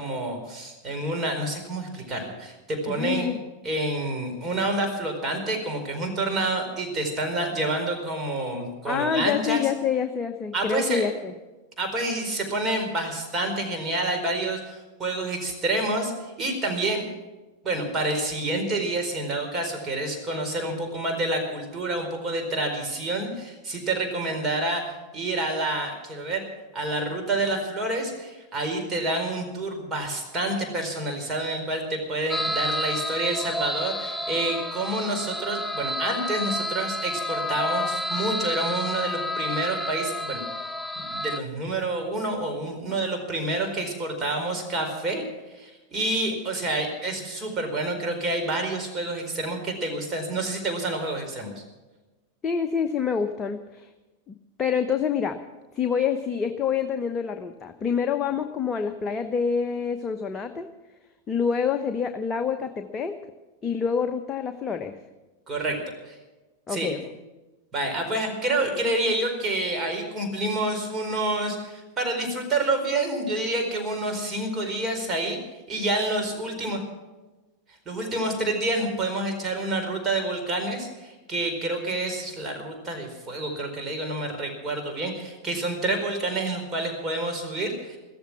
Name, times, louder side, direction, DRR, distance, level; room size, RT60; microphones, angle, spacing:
voice 1, 0.0-3.3 3.6-9.6 10.5-11.1 11.8-17.1 17.6-26.4 26.7-40.4 41.0-45.2 45.5-51.6 65.5-66.2 66.7-66.9 67.7-75.4 75.7-76.8 77.9-88.0, right 2 dB, 25° right, 3 dB, 4.6 m, -28 dB
voice 2, 2.9-3.4 8.9-11.3 52.4-53.9 54.3-55.4 55.7-60.7 61.3-63.1 63.6-65.0 66.7-67.1, left 6 dB, 20° left, 6 dB, 0.9 m, -27 dB
sound 1, 32.3-41.4, left 1 dB, ahead, 0.6 m, -30 dB
16.0 x 14.5 x 6.0 m, 1.1 s
figure-of-eight pair, 90°, 0 cm